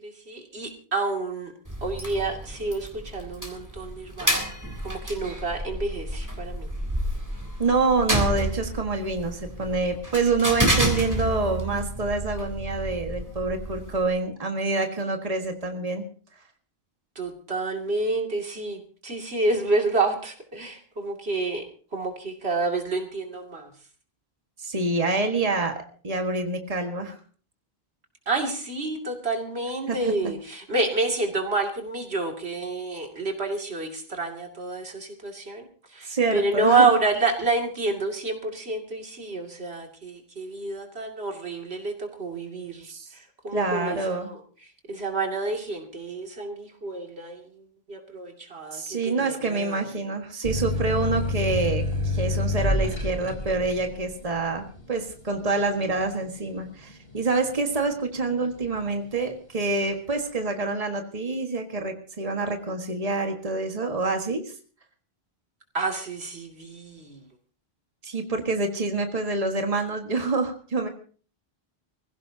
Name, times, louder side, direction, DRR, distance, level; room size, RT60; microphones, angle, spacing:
voice 1, 0.0-1.5 1.8-4.5 4.8-6.7 17.2-21.6 21.9-23.7 28.3-49.9 65.7-67.2, right 3 dB, 85° right, 2 dB, 2.8 m, -29 dB
sound 1, 1.6-14.1, right 1 dB, 15° right, 3.6 m, -30 dB
voice 2, 7.6-16.1 24.6-25.7 26.0-27.2 29.9-30.1 36.0-36.9 42.9-43.1 43.5-44.3 48.7-64.4 68.0-70.9, right 3 dB, 35° right, 4 dB, 1.8 m, -27 dB
sound 2, 50.4-57.7 58.1-58.9, left 1 dB, 65° left, 4.7 m, -28 dB
24.5 x 16.0 x 2.8 m, 0.41 s
omnidirectional pair, 1.0 m